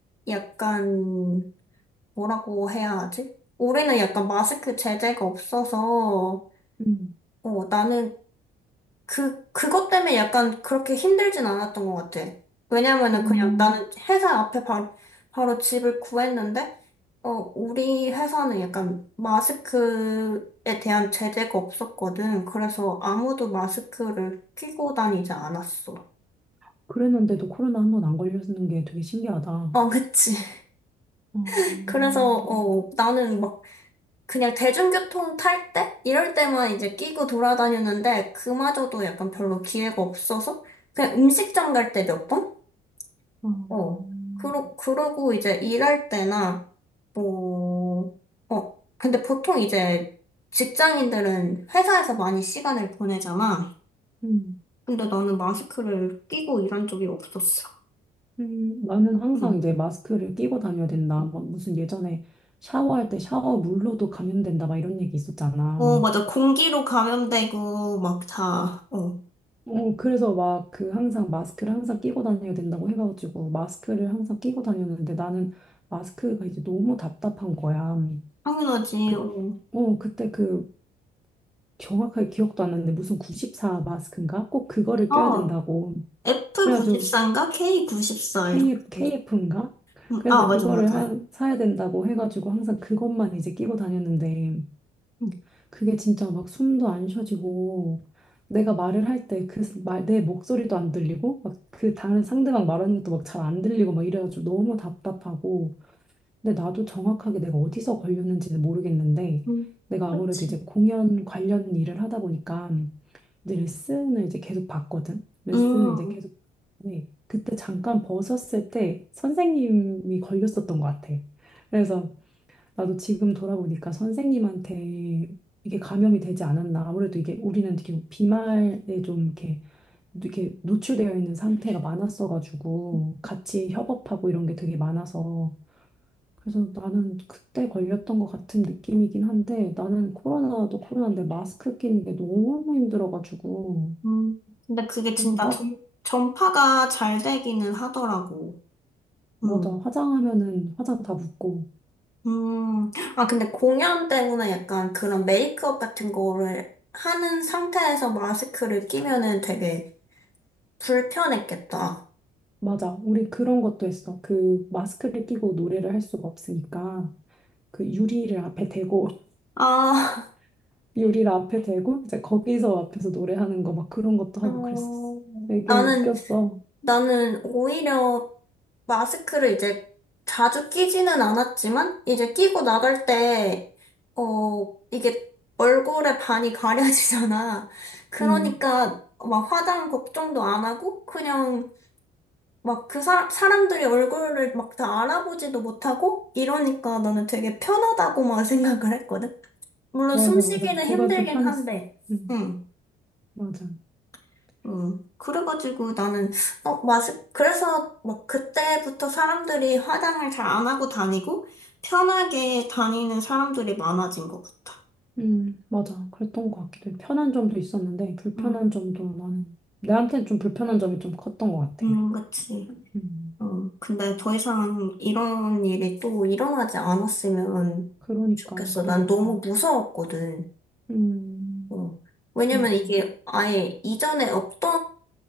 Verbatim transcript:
약간, 뭐라고 해야 하지? 올해는 약간 마스크 제재가 없어서, 음. 어, 나는 그, 그것 때문에 약간 그렇게 힘들진 않았던 것 같아. 왜냐면은 그냥 음. 나는 회사 앞에 바로, 바로 집을 구했는데, 어, 우리 회사는 약간 마스크에 대한 제재가 없었거든. 그래서 아무도 마스크를 끼고 다니지 않았어. 그랬는데도 코로나 한 번 안 걸렸는 게 되게 신기하다. 어, 그치. 그래서, 음. 어, 나는 막 그냥 대중교통 탈 때? 이럴 때만 이제 끼고 돌아다녔는데, 그마저도 약간 별로 기회가 없어서, 그냥 음식점 갈 때 몇 번? 어. 음. 그러, 그러고 이제 일할 때나, 뭐, 어. 근데 보통 이제 직장인들은 회사에서 많이 시간을 보내잖아. 음. 근데 나는 마스크를 끼고 일한 적이 없었어. 음, 나는 항상 응. 이제 마스크를 끼고 다녀야 된다. 막 무슨 예전에 샤워할 때 샤워 물로도 감염된다. 막 이런 얘기 어, 있었잖아. 맞아. 공기로 감염되고, 막 다, 어. 어, 그래서 막 그 항상 마스크를 항상 끼고 다녀야 된다고 해가지고 마스크를 항상 끼고 다녔는데 나는 마스크가 이제 너무 답답한 거야. 당연하지. 그, 어. 어, 그때 그 정확하게 기억도 안 나는데 무슨 구십사 마스크인가? 꼭 그거를 껴야 어, 된다고. 그래가지고 에프 구십사인가? 케이 구십사요. 케이, 케이에프인가? 아, 그래서 맞아, 그거를 하, 맞아. 사야 된다고 해가지고 항상 그것만 이제 끼고 다녔는데 응. 그게 진짜 막 숨도 안 쉬어지고 내가 말을 할 때 그 말, 내 목소리도 안 들리고 막 그 다른 상대방 말하는 것도 막 잘 안 들리고 막 이래가지고 너무 답답하고 근데 나도 정확하게 내가 어디서 걸렸는지는 모르겠는데 응. 내가 아무래도 이제 그렇지. 공연 관련 일을 하다 보니까 이제 레슨을 이제 계속 받거든. 레슨을 이제 음, 계속 네. 그때 잠깐 벗었을 때 선생님이 걸렸었던 것 같아. 그래서 나도 지금 돌아보니까 선생님한테 이게 감염이 되지 않았나. 아무래도 이게 우리는 되게 비말에 좀 이렇게 이렇게 노출되어 있는 상태가 많았어가지고 같이 협업하고 이런 게 되게 많아서 그래서 나는 그때 걸렸던 것 같은 느낌이긴 한데 나는 코로나도 코로나인데 마스크 끼는 게 너무 힘들어가지고 음. 근데 그게 어, 진짜 화, 전, 전파가 잘 되기는 하더라고. 맞아 음. 화장하면은 화장 다 묻고 음. 아, 근데 공연 때문에 약간 그런 메이크업 같은 거를 하는 상태에서 마스크를 끼면은 되게 불편했겠다. 맞아. 우리 그런 것도 했어. 그 마스크를 끼고 노래를 할 수가 없으니까 그 유리를 앞에 대고 아, 유리를 앞에 대고 이제 거기서 앞에서 노래하는 거 막 그런 것도 하고 그랬었어. 어, 되게 나는, 웃겼어. 나는 오히려 마스크를 이제 자주 끼지는 않았지만, 이제 끼고 나갈 때, 어, 이게 얼굴에 반이 가려지잖아. 음, 그러니까 막 화장 걱정도 안 하고, 그냥 막 그 사, 사람들이 얼굴을 막 다 알아보지도 못하고, 이러니까 나는 되게 편하다고만 생각을 했거든. 물론 맞아, 맞아. 숨쉬기는 그건 좀 힘들긴 편했어. 한데, 음, 응. 맞아. 응. 그래가지고 나는, 어, 마스, 그래서 막 그때부터 사람들이 화장을 잘 안 하고 다니고, 편하게 다니는 사람들이 많아진 것 같아. 음, 맞아. 그랬던 것 같기도 해. 편한 점도 있었는데 응. 불편한 점도 나는 내한테는 좀 불편한 점이 좀 컸던 것 같아. 응, 그치. 음, 어, 근데 더 이상 이런 일이 또 일어나지 않았으면 그러니까, 좋겠어. 난 그러니까. 너무 무서웠거든. 음, 어. 왜냐면 맞아. 이게 아예 이전에 없던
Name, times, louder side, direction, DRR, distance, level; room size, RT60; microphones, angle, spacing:
voice 1, 0.3-1.5 2.2-3.3 3.6-6.4 7.4-8.1 9.1-12.3 12.7-14.9 15.3-16.7 17.2-26.0 29.7-30.6 31.5-33.8 34.3-42.5 43.7-44.0 44.4-46.6 47.2-48.1 48.5-48.7 49.0-50.1 50.5-53.7 54.9-57.7 59.3-59.6 65.8-69.2 78.5-79.6 85.1-85.5 86.2-88.7 90.1-91.0 95.2-95.4 109.5-109.7 110.3-110.6 115.5-116.2 144.0-144.4 144.7-145.8 146.0-148.5 149.4-149.7 152.2-156.7 156.9-159.8 160.8-162.0 169.6-170.3 174.4-176.1 176.8-178.3 178.9-179.8 180.3-183.6 184.2-185.2 185.6-191.7 192.6-199.3 199.9-201.8 202.3-202.6 204.6-211.4 211.8-214.8 218.4-218.6 221.8-222.8 223.4-227.9 228.6-230.4 231.7-232.0 232.4-234.8, left 1 dB, 15° left, 4 dB, 1.9 m, -24 dB
voice 2, 6.8-7.1 13.1-13.7 26.6-29.8 31.3-32.6 43.4-44.5 54.2-54.6 58.4-62.2 62.6-66.1 69.7-78.2 79.1-79.2 79.7-80.7 81.8-86.1 86.7-87.1 88.4-94.7 95.7-98.0 98.5-105.8 106.4-109.5 109.9-113.0 113.4-116.3 116.8-122.1 122.5-125.4 125.6-129.7 130.1-135.6 136.5-144.0 145.2-145.6 149.4-151.7 162.6-167.1 167.7-169.2 171.0-174.9 175.5-176.6 188.2-188.6 200.1-201.6 202.1-202.3 203.4-203.8 215.2-219.6 219.8-222.0 222.9-223.3 228.1-229.4 230.9-231.8 232.5-232.9, right 1 dB, 5° right, 7 dB, 0.6 m, -26 dB
7.6 x 6.3 x 4.9 m, 0.41 s
cardioid pair, 110°, 17 cm